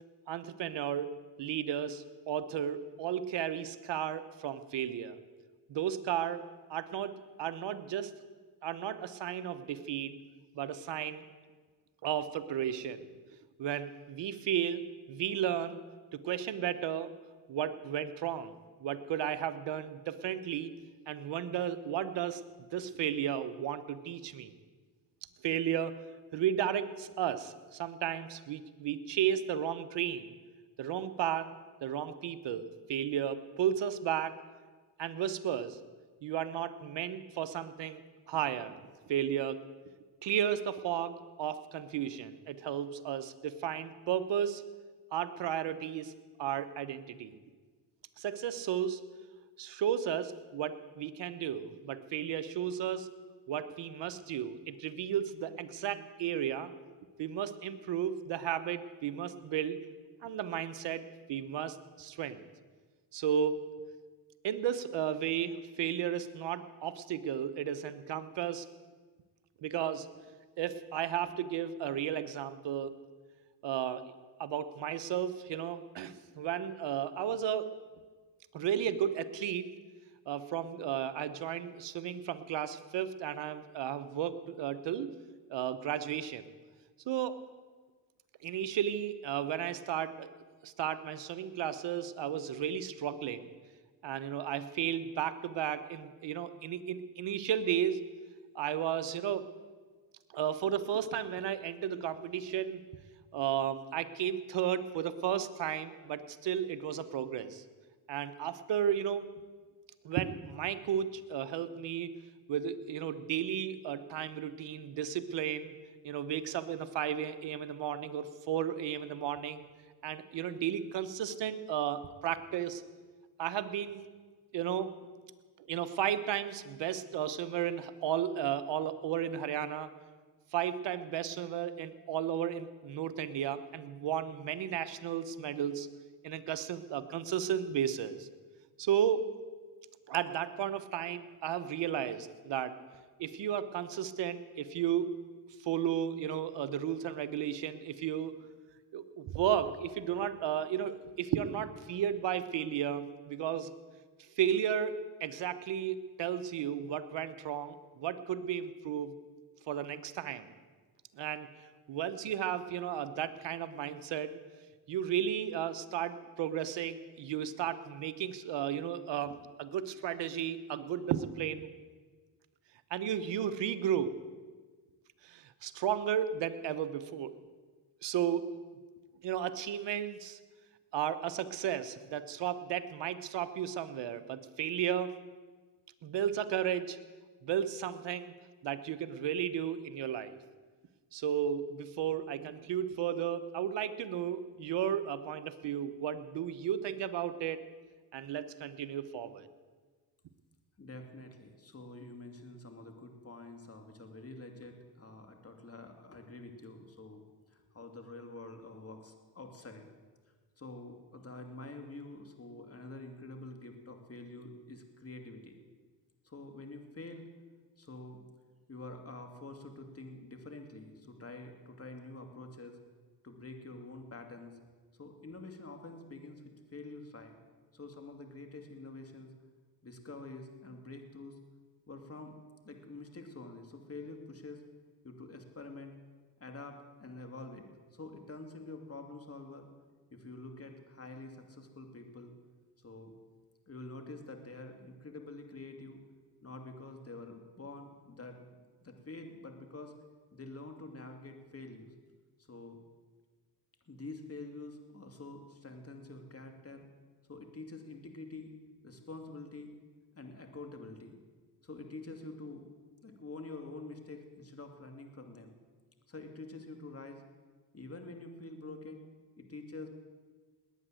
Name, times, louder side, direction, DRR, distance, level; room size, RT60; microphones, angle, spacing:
voice 1, 0.3-1.1 1.4-5.1 5.7-6.4 6.7-8.1 8.6-10.2 10.5-11.2 12.0-13.1 13.6-15.8 16.1-17.1 17.5-18.5 18.8-20.7 21.1-22.4 22.7-24.5 25.4-26.0 26.3-30.3 30.8-31.5 31.8-34.4 35.0-35.8 36.2-38.0 38.3-38.8 39.1-39.6 40.2-44.6 45.1-46.1 46.4-47.4 48.2-49.0 49.6-53.1 53.5-56.7 57.2-59.8 60.2-62.4 63.1-63.7 64.4-68.7 69.6-70.1 70.6-73.0 73.6-74.0 74.4-77.7 78.5-79.7 80.3-85.1 85.5-86.4 87.1-87.4 88.4-90.3 90.6-93.4 94.0-98.0 98.5-99.5 100.3-102.8 103.3-107.6 108.1-109.3 110.0-112.2 112.5-115.7 116.0-119.7 120.0-122.8 123.4-124.1 124.5-124.9 125.7-129.9 130.5-135.9 136.2-138.3 138.8-139.3 140.1-142.8 143.2-145.1 145.6-148.3 148.9-153.7 154.3-159.1 159.7-160.5 161.1-161.5 161.9-164.4 164.9-171.7 172.9-174.2 175.2-177.3 178.0-178.5 179.2-180.4 180.9-185.1 186.0-187.0 187.4-188.3 188.6-190.4 191.1-197.6 198.1-199.5, right 10 dB, 70° right, 11 dB, 1.2 m, -34 dB
voice 2, 200.8-207.2 207.5-209.9 210.6-215.6 216.2-217.3 217.8-218.2 218.7-222.8 223.2-224.6 225.0-227.4 227.7-229.3 229.8-231.4 231.9-232.4 232.6-234.7 235.0-236.0 236.4-237.7 237.9-239.7 240.1-242.3 242.8-243.2 243.7-246.0 246.4-248.5 248.8-250.0 250.3-251.9 252.5-252.8 253.9-256.8 257.3-258.5 258.8-259.7 260.1-261.2 261.6-262.7 263.0-265.5 266.1-267.2 267.7-269.1 269.4-269.9, left 2 dB, 30° left, 5 dB, 2.9 m, -47 dB
20.0 x 9.3 x 7.8 m, 1.4 s
supercardioid pair, 60°, 45 cm